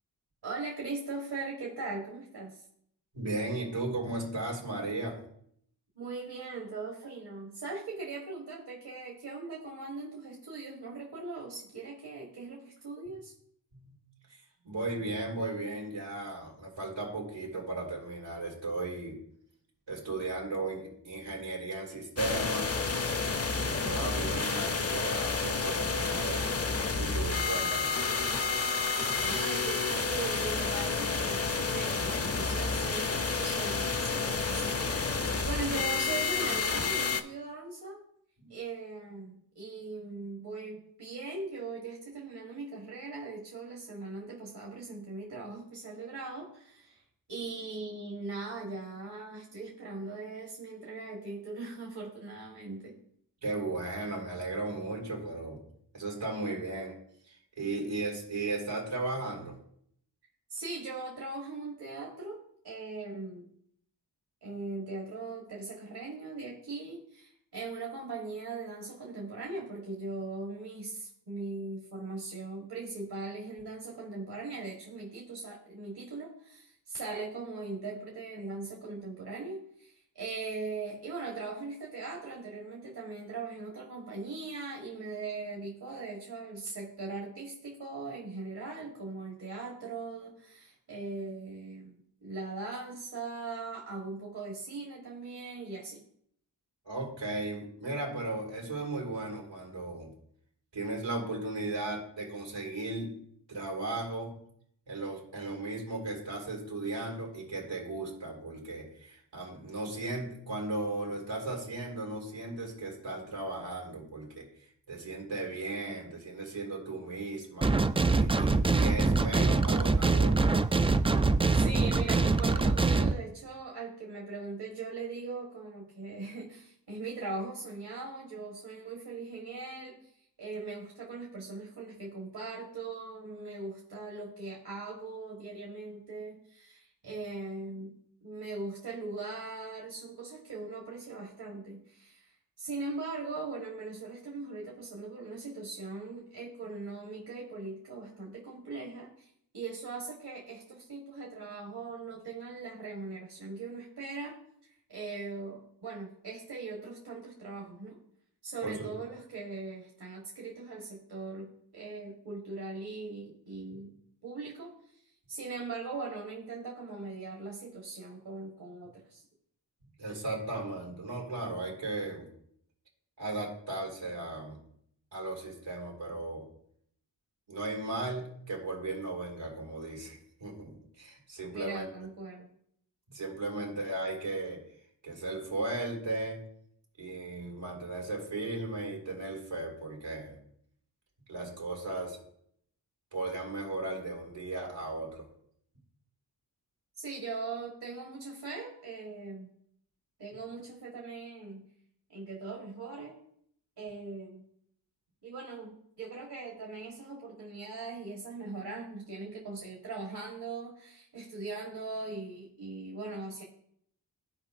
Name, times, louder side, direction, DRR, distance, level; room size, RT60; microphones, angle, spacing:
voice 1, 0.4-2.6 5.9-13.3 29.2-35.1 35.4-38.0 38.5-47.0 47.3-53.0 60.5-62.4 62.6-63.5 64.4-96.0 121.5-130.1 130.4-149.3 149.5-154.4 154.6-158.0 158.4-163.9 164.2-165.0 165.3-169.3 181.5-182.5 197.0-199.5 200.2-201.7 202.1-203.2 203.8-204.4 205.2-213.4, right 3 dB, 60° right, -2 dB, 1.5 m, -40 dB
voice 2, 3.1-5.2 13.7-13.9 14.3-19.2 19.9-22.7 23.5-26.4 27.0-27.9 53.4-55.6 55.9-56.9 57.3-59.5 96.9-100.1 100.7-103.1 103.5-104.3 104.9-114.5 114.9-117.7 118.1-120.4 158.6-158.9 170.0-172.3 173.2-174.6 175.1-176.5 177.5-181.9 183.1-184.6 185.0-186.4 187.0-190.4 191.3-192.2 193.1-195.3, right 2 dB, 85° right, -1 dB, 2.4 m, -36 dB
sound 1, 22.2-37.2, left 4 dB, 35° left, 0.7 m, -30 dB
sound 2, 117.6-123.1, right 3 dB, 15° right, 0.3 m, -24 dB
14.0 x 4.8 x 2.6 m, 0.69 s
cardioid pair, 45°, 43 cm